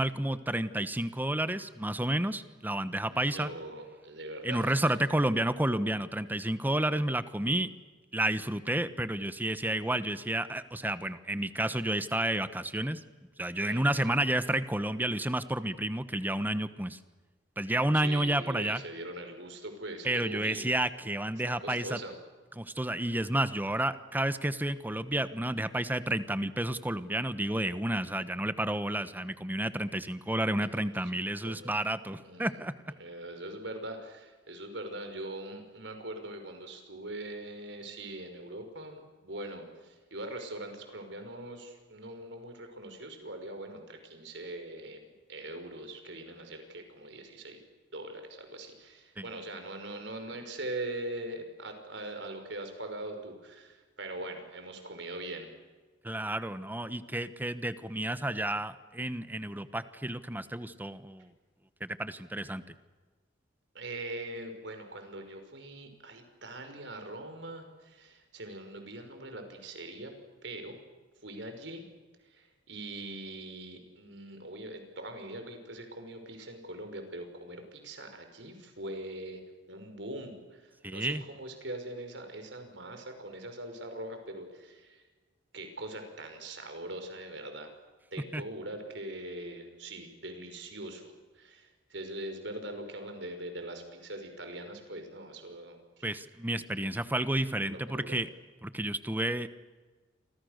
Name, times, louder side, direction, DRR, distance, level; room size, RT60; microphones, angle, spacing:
voice 1, 0.0-3.5 4.4-7.7 8.1-13.0 13.4-17.0 17.6-18.8 20.0-22.0 22.6-32.7 49.2-49.3 56.0-61.3 61.8-62.6 80.8-81.2 88.3-88.4 96.0-98.3 98.6-99.5, right 1 dB, 10° right, 12 dB, 1.2 m, -31 dB
voice 2, 3.1-5.0 13.6-14.1 17.9-20.7 21.6-22.2 30.6-31.1 31.4-31.8 32.2-32.6 33.0-47.6 47.9-55.5 63.7-70.1 70.4-70.8 71.2-71.8 72.2-79.4 79.7-85.0 85.5-87.7 88.1-91.0 91.3-96.2 97.6-98.2, right 1 dB, 70° right, 6 dB, 5.5 m, -42 dB
29.0 x 25.0 x 6.7 m, 1.3 s
head